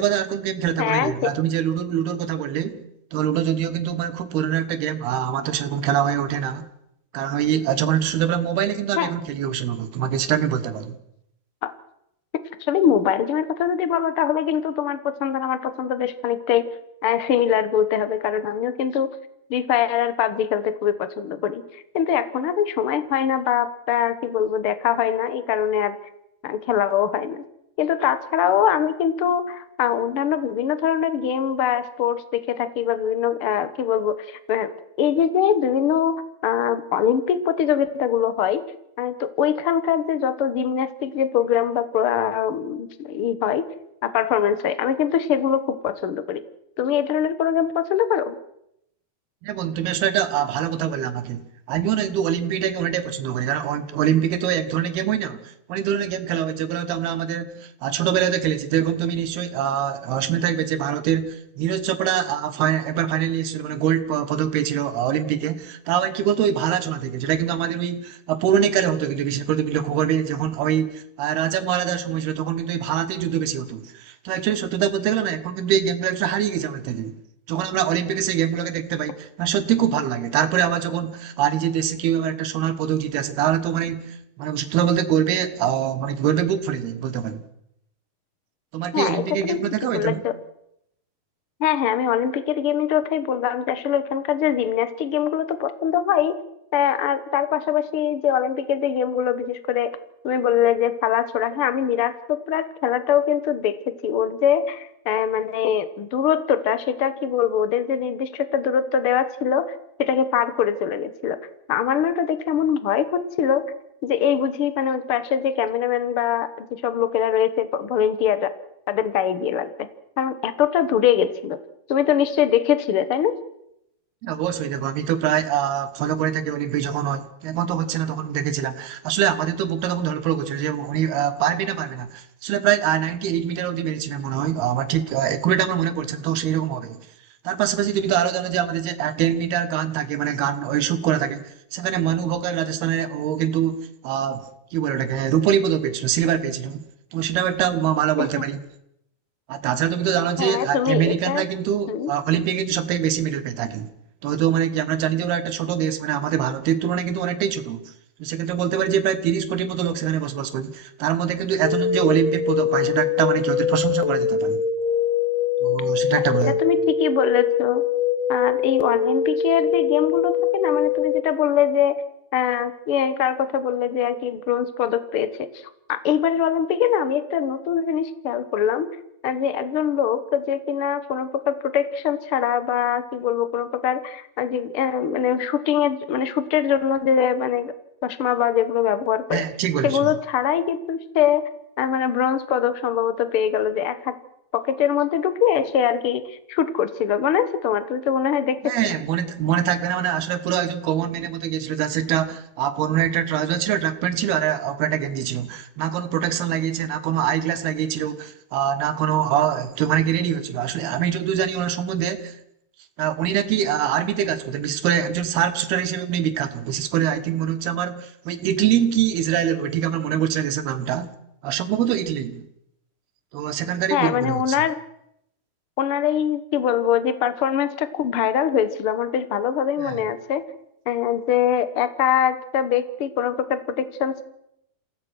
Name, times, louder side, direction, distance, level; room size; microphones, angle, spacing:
voice 1, 0.0-2.8 3.1-6.7 7.1-11.0 49.4-77.2 77.5-87.4 88.7-90.2 124.2-137.0 137.5-148.6 149.5-153.9 154.2-157.9 158.2-164.6 165.6-166.6 189.3-190.1 198.6-212.4 213.0-221.1 221.4-222.5 223.3-224.6 229.8-230.0, right 10 dB, 85° right, 3.3 m, -24 dB
voice 2, 0.8-1.3 9.0-9.1 11.6-11.7 12.7-16.7 17.0-19.2 19.5-26.0 26.4-27.4 27.8-34.7 35.0-36.1 36.4-38.6 39.0-43.6 44.0-46.4 46.8-48.4 88.9-89.6 89.9-90.3 91.6-96.3 96.7-99.9 100.2-109.7 110.0-111.4 111.7-113.7 114.0-118.5 118.9-119.7 120.2-121.6 121.9-123.3 148.2-148.4 150.4-151.4 151.9-152.1 166.1-167.8 168.3-172.0 172.3-175.5 175.9-178.9 179.2-187.7 188.0-189.4 189.8-191.4 191.8-194.2 194.5-198.7 223.9-224.8 225.8-230.4 230.9-234.2, left 9 dB, 70° left, 1.3 m, -22 dB
sound 1, 161.6-171.2, left 8 dB, 90° left, 1.1 m, -22 dB
27.5 x 16.0 x 6.3 m
omnidirectional pair, 4.4 m